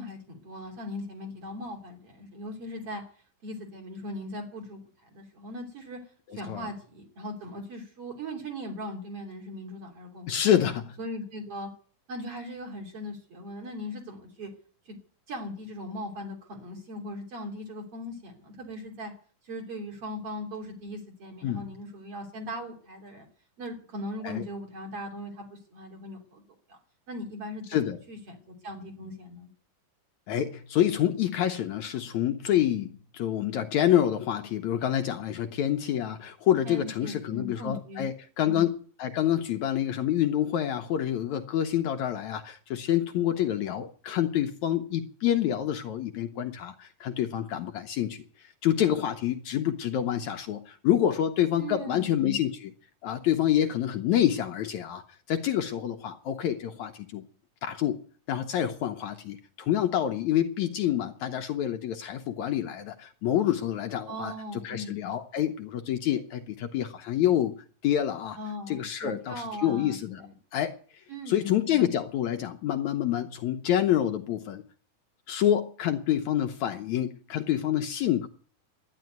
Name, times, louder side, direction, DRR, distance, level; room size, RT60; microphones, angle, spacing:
voice 1, 0.0-3.0 3.4-4.8 5.1-6.0 6.3-10.3 11.0-11.7 12.1-14.5 14.9-15.0 15.3-19.1 19.4-23.3 23.6-26.4 26.7-26.8 27.1-27.6 28.1-29.5 36.7-38.1 38.5-38.7 51.6-52.4 64.1-65.0 68.4-70.3 71.1-71.8, equal, 45° right, 1 dB, 4.1 m, -39 dB
voice 2, 10.3-11.0 21.4-21.7 24.2-24.4 27.7-28.0 30.3-48.2 48.6-52.7 53.0-55.0 55.3-57.2 57.6-58.0 58.3-67.5 67.8-68.4 68.7-70.3 70.5-70.8 71.3-74.6 75.3-78.3, left 11 dB, 70° left, 6 dB, 2.0 m, -27 dB
12.5 x 10.5 x 9.3 m, 0.44 s
omnidirectional pair, 3.8 m